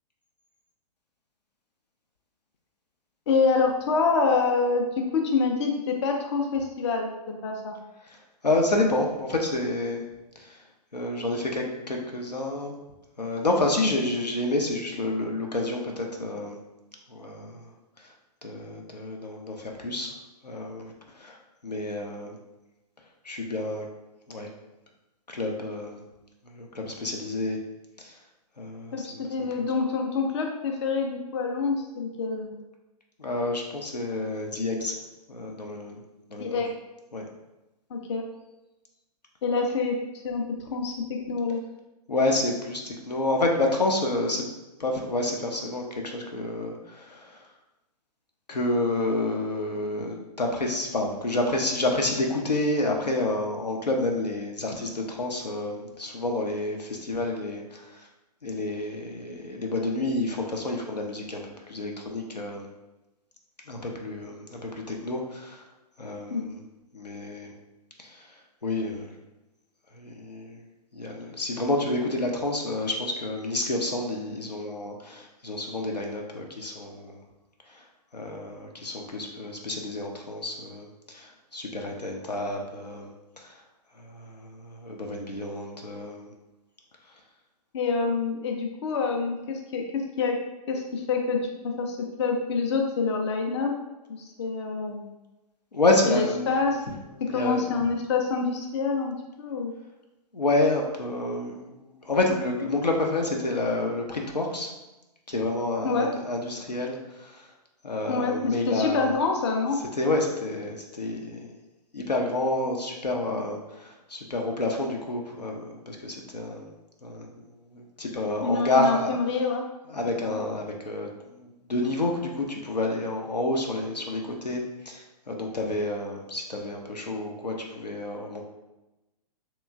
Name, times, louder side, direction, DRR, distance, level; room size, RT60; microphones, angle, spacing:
voice 1, 3.3-7.8 28.9-32.6 36.4-36.7 37.9-38.2 39.4-40.0 40.2-40.4 40.7-41.6 66.3-66.5 87.7-89.8 90.2-90.4 90.7-91.4 91.6-93.7 94.1-95.1 96.1-96.8 97.3-99.7 105.8-106.1 108.1-109.8 118.4-119.6 120.2-120.4, left 4 dB, 45° left, 2 dB, 0.6 m, -26 dB
voice 2, 8.4-10.0 10.4-10.6 10.9-12.7 13.2-16.6 17.1-17.7 18.4-20.1 20.4-21.4 21.6-22.4 23.2-23.9 24.3-24.5 25.3-26.0 26.5-27.6 28.0-28.1 28.6-29.5 33.2-35.0 35.3-36.0 36.3-36.6 37.1-37.3 42.1-44.4 44.8-47.4 48.5-58.0 58.4-61.4 61.7-62.7 63.7-65.6 66.0-66.6 66.9-67.5 68.0-68.3 68.6-69.1 69.9-70.6 70.9-77.2 78.1-83.1 83.4-83.5 84.0-86.3 95.7-96.5 97.2-97.7 100.3-104.7 105.3-107.5 107.8-109.1 110.0-111.5 111.9-116.7 117.0-117.4 117.7-119.1 119.9-128.4, left 2 dB, 90° left, 1 dB, 0.8 m, -29 dB
3.1 x 3.0 x 3.4 m, 1.0 s
figure-of-eight pair, 120°, 21 cm